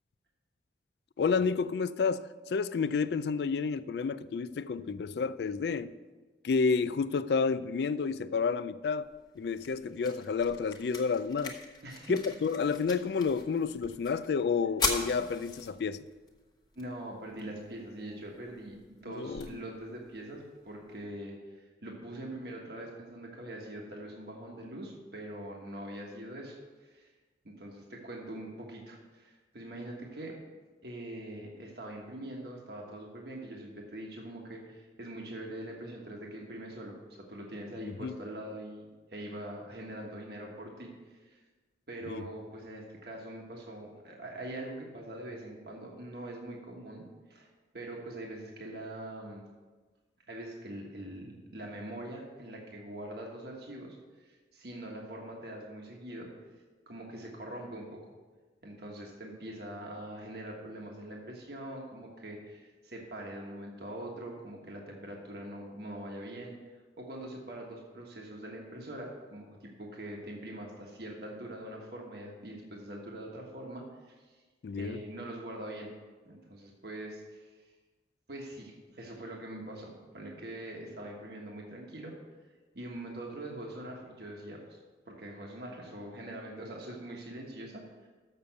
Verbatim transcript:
Hola Nico, ¿cómo estás? Sabes que me quedé pensando ayer en el problema que tuviste con tu impresora tres D, que justo estaba imprimiendo y se paró a la mitad y me decías que te ibas a jalar otras diez horas más. ¿Qué pasó? A la final, ¿cómo lo, cómo lo solucionaste o, o ya perdiste esa pieza? No, perdí las piezas y de hecho perdí dos lotes de piezas porque lo puse a imprimir otra vez pensando que había sido tal vez un bajón de luz, pero no había sido eso. Entonces te cuento un poquito. Pues imagínate que eh, estaba imprimiendo, estaba todo súper bien, que yo siempre te he dicho como que es muy chévere la impresión tres D que imprime solo. O sea, tú lo tienes ahí Ujú. puesto al lado y ahí va generando dinero por ti. Sí. Pero pues en este caso me pasó, a- hay algo que pasa de vez en cuando, no es muy común, pero pues hay veces que la, mm, hay veces que el- el- la memoria en la que guardas los archivos, si no la formateas muy seguido, como que se corrompe un poco. Entonces te empieza a generar problemas en la impresión, como que se pare de un momento a otro, como que la temperatura no, no vaya bien, o cuando separas los procesos de la impresora, como tipo que te imprima hasta cierta altura de una forma y, y después de esa altura de otra forma, Ya. eh, no los guarda bien. Entonces, pues... Pues sí, eso fue lo que me pasó. Ponle que estaba imprimiendo muy tranquilo y de un momento a otro dejó de sonar y yo decía, pues, ¿por qué dejó de sonar? Eso generalmente, o sea, eso es muy silenciosa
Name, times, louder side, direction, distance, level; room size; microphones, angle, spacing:
voice 1, 1.2-5.9 6.4-9.1 9.4-11.6 12.1-16.0 19.1-19.5 37.8-38.1 42.0-42.2 74.6-75.0, left 5 dB, 65° left, 0.3 m, -30 dB
sound 1, 9.0-21.0, left 3 dB, 25° left, 1.2 m, -41 dB
voice 2, 11.8-12.1 16.7-27.1 27.4-30.4 30.8-41.4 41.9-47.5 47.7-49.5 50.3-56.3 56.9-58.0 58.6-66.5 67.0-74.4 74.8-75.9 76.2-77.6 78.3-82.2 82.7-84.8 85.1-88.1, right 1 dB, 60° right, 1.4 m, -43 dB
7.0 x 6.7 x 7.9 m
head